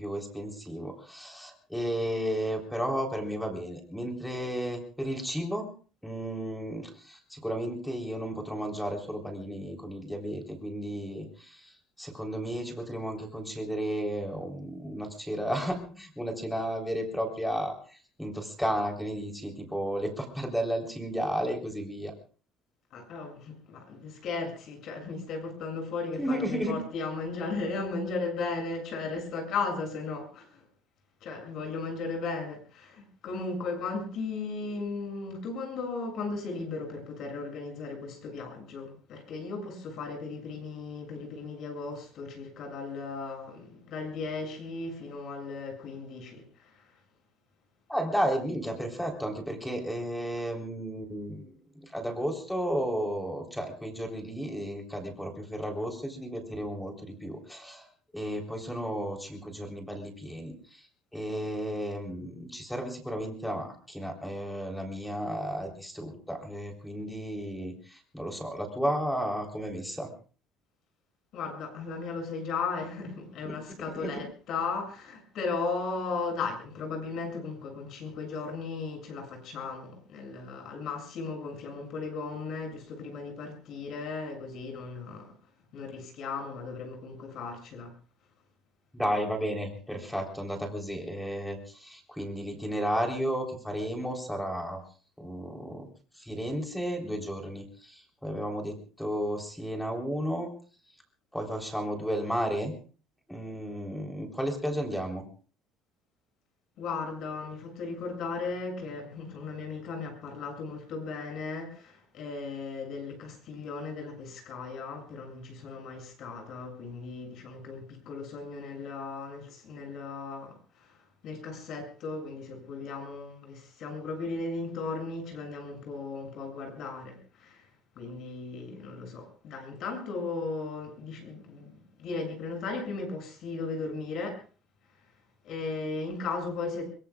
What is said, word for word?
più espensivo. E, però per me va bene. Mentre per il cibo, mm, sicuramente io non potrò mangiare solo panini con il diabete, quindi secondo me ci potremmo anche concedere un- una cena, una cena vera e propria in Toscana, che ne dici? Tipo le pappardelle al cinghiale e così via. Ah, ah, ma scherzi, cioè mi stai portando fuori che poi non mi porti a mangiare, a mangiare bene, cioè resto a casa se no, cioè voglio mangiare bene. Comunque, quanti... mm, tu quando, quando sei libero per poter organizzare questo viaggio? Perché io posso fare per i primi, per i primi di agosto, circa dal, dal dieci fino al quindici. Eh dai, minchia, perfetto, anche perché ehm, ad agosto, cioè quei giorni lì, eh, cade proprio Ferragosto e ci divertiremo molto di più. E poi sono cinque giorni belli pieni. Ehm, ci serve sicuramente la macchina, eh, la mia è distrutta, eh, quindi non lo so, la tua come è messa? Guarda, la mia lo sai già, è, è una scatoletta, però dai, probabilmente comunque con cinque giorni ce la facciamo. Nel- al massimo gonfiamo un po' le gomme giusto prima di partire, così non, non rischiamo, ma dovremmo comunque farcela. Dai, va bene, perfetto, è andata così. Eh, quindi l'itinerario che faremo sarà uh, Firenze due giorni, poi avevamo detto Siena uno, poi facciamo due al mare. Mm, quale spiaggia andiamo? Guarda, mi hai fatto ricordare che appunto una mia amica mi ha parlato molto bene eh, del Castiglione della Pescaia, però non ci sono mai stata, quindi diciamo che è un piccolo sogno nella- nel, nel- nel cassetto, quindi se vogliamo, se siamo proprio lì nei dintorni, ce l'andiamo un po', un po' a guardare. Quindi non lo so. Dai, intanto dic- direi di prenotare i primi posti dove dormire e in caso poi se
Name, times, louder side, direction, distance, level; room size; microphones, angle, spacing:
voice 1, 0.0-5.7 6.0-11.7 12.0-17.7 18.2-22.1 26.2-26.8 47.9-57.8 58.1-60.8 61.1-70.1 73.4-73.6 73.9-74.1 88.9-94.8 95.2-95.9 96.2-100.5 101.3-102.8 103.3-105.3, equal, 5° left, 3.7 m, -33 dB
voice 2, 22.9-30.6 31.2-46.9 71.3-85.3 85.7-87.9 106.8-127.7 128.0-131.7 132.0-134.4 135.4-136.9, left 4 dB, 55° left, 7.4 m, -36 dB
24.5 x 23.0 x 2.4 m
cardioid pair, 145°, 0 cm